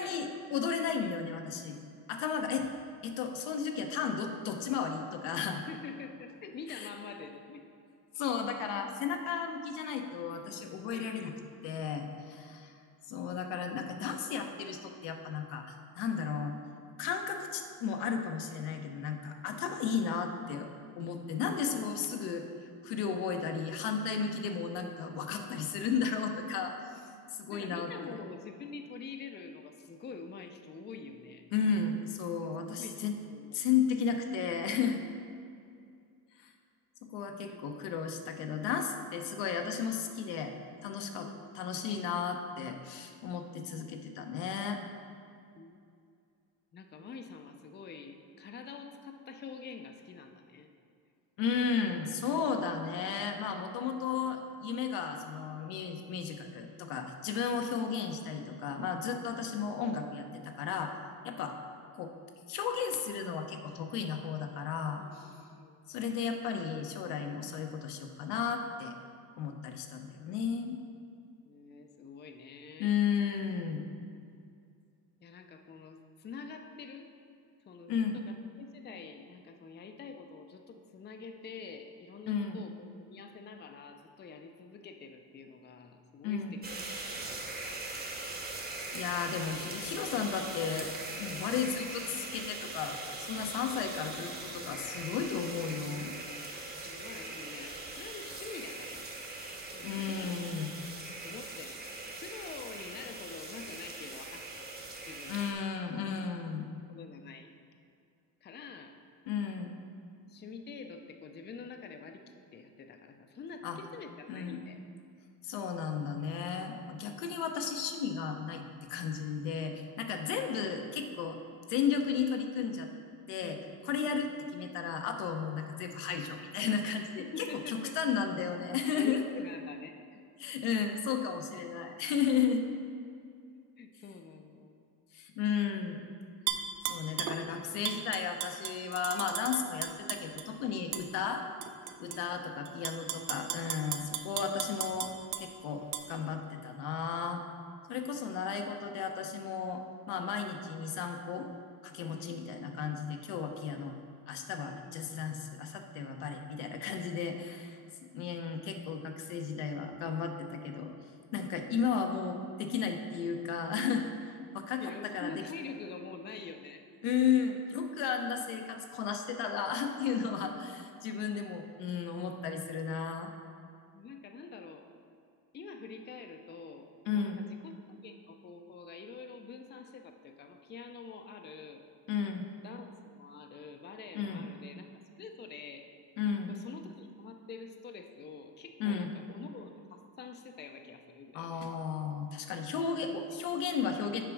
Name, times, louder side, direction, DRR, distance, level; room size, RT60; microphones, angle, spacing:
voice 1, 0.0-1.8 2.1-2.7 3.0-5.6 6.7-6.9 8.2-11.3 11.6-12.7 13.1-16.5 17.0-20.7 21.0-22.4 22.8-26.7 27.3-28.2 31.5-33.2 33.5-35.0 37.1-40.5 40.8-41.3 41.5-44.8 51.4-60.9 61.2-61.6 62.0-62.1 62.5-65.3 65.9-68.9 69.4-70.8 72.8-73.9 77.9-78.2 82.3-82.6 86.2-86.5 88.9-90.9 91.2-96.1 99.8-100.8 105.3-106.8 109.3-109.8 113.6-113.8 114.3-114.7 115.4-121.4 121.7-122.9 123.3-123.6 123.9-129.2 130.4-132.6 135.1-136.0 136.9-141.4 142.0-145.1 145.4-147.4 147.9-151.5 151.8-154.0 154.3-157.8 158.1-160.9 161.3-165.3 167.0-173.3 177.1-177.4 182.1-182.5 184.1-184.5 186.2-186.6 188.8-189.1 191.3-194.2, left 7 dB, 80° left, 5 dB, 0.8 m, -34 dB
voice 2, 5.5-7.7 10.9-11.9 27.5-31.4 32.6-33.7 37.3-37.6 41.2-41.5 45.6-45.8 46.7-50.7 65.0-65.7 71.4-73.0 75.2-77.1 77.7-86.6 87.0-87.9 96.8-99.3 99.7-100.9 101.2-104.7 105.1-105.5 106.9-107.5 108.4-109.0 110.3-112.2 112.5-114.9 123.4-123.6 124.0-124.2 127.2-128.0 128.9-130.2 133.8-134.8 142.0-142.2 142.7-142.8 152.1-152.8 154.6-155.6 161.6-161.8 164.8-166.8 173.9-174.9 175.5-176.9 177.1-181.8 182.6-184.9 185.2-185.8 186.5-191.6 193.1-193.2 193.5-193.6, left 5 dB, 25° left, 5 dB, 0.5 m, -47 dB
sound 1, 86.6-105.5, right 2 dB, 25° right, 1.2 m, -41 dB
Tap / Glass, 136.5-137.4 137.8-140.5 140.9-141.1 141.6-142.2 142.7-145.4 145.9-146.0, right 9 dB, 55° right, 0.6 m, -36 dB
6.7 x 5.1 x 4.7 m, 2.3 s
cardioid pair, 100°, 41 cm